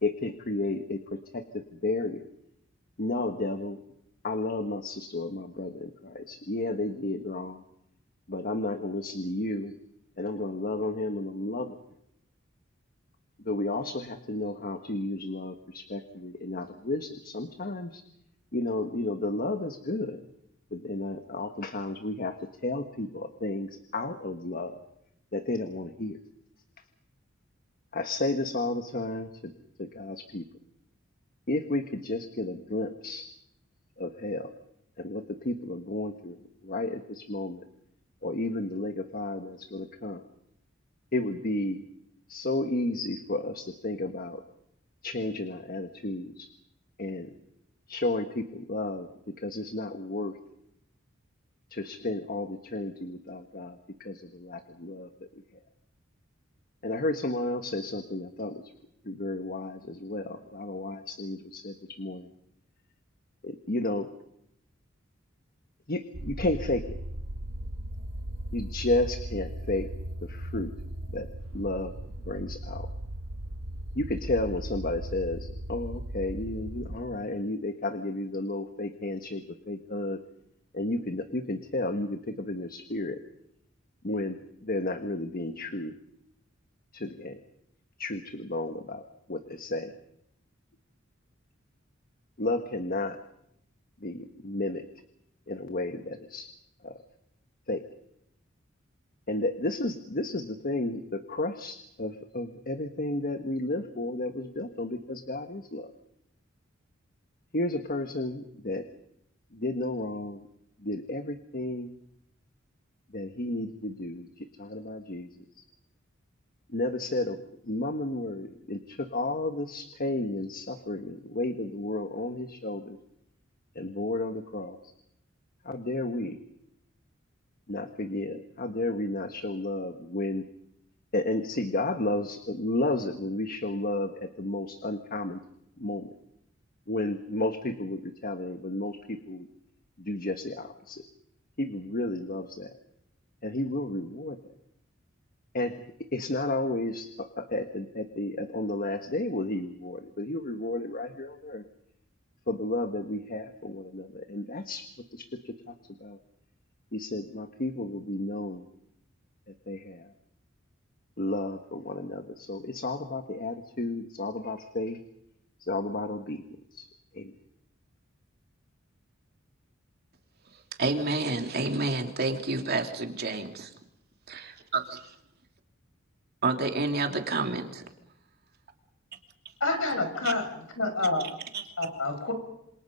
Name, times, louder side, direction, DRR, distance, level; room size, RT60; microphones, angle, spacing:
voice 1, 0.0-2.3 3.0-3.8 4.2-7.6 8.3-9.7 10.2-11.8 13.4-18.0 18.5-20.2 20.7-24.8 25.3-26.2 27.9-29.5 29.8-30.4 31.5-33.3 34.0-34.5 35.0-36.4 36.6-37.6 38.2-40.2 41.1-41.8 42.3-44.4 45.0-46.5 47.0-47.3 47.9-49.1 49.4-50.4 51.7-55.1 56.8-58.6 59.0-62.3 63.4-64.1 65.9-66.9 68.5-69.9 70.2-70.7 71.1-71.3 71.5-71.9 72.2-72.9 73.9-80.2 80.7-83.2 84.0-85.9 86.9-87.4 88.0-89.0 89.3-89.9 92.4-93.2 94.0-94.8 95.5-96.5 96.8-97.0 97.7-97.8 99.3-105.9 107.5-108.9 109.5-110.5 110.8-111.9 113.1-115.6 116.7-123.0 123.7-124.8 125.6-126.4 127.7-130.4 131.1-135.4 135.8-136.1 136.9-139.5 140.0-141.0 141.6-142.7 143.4-144.4 145.5-145.7 146.1-151.6 152.5-155.7 156.0-156.2 156.9-158.7 159.7-160.1 161.2-165.0 165.6-166.4 166.7-166.9 167.1-167.3, left 2 dB, 45° left, 8 dB, 1.4 m, -32 dB
sound 1, 66.1-77.0, right 1 dB, 80° right, 1.3 m, -37 dB
voice 2, 170.8-173.7 174.3-175.0 176.4-177.9 180.2-180.3 181.5-181.6, right 3 dB, 50° right, 4 dB, 3.0 m, -29 dB
voice 3, 179.6-181.2 181.8-182.3, left 2 dB, 75° left, 6 dB, 6.1 m, -28 dB
27.5 x 27.0 x 5.4 m, 0.79 s
head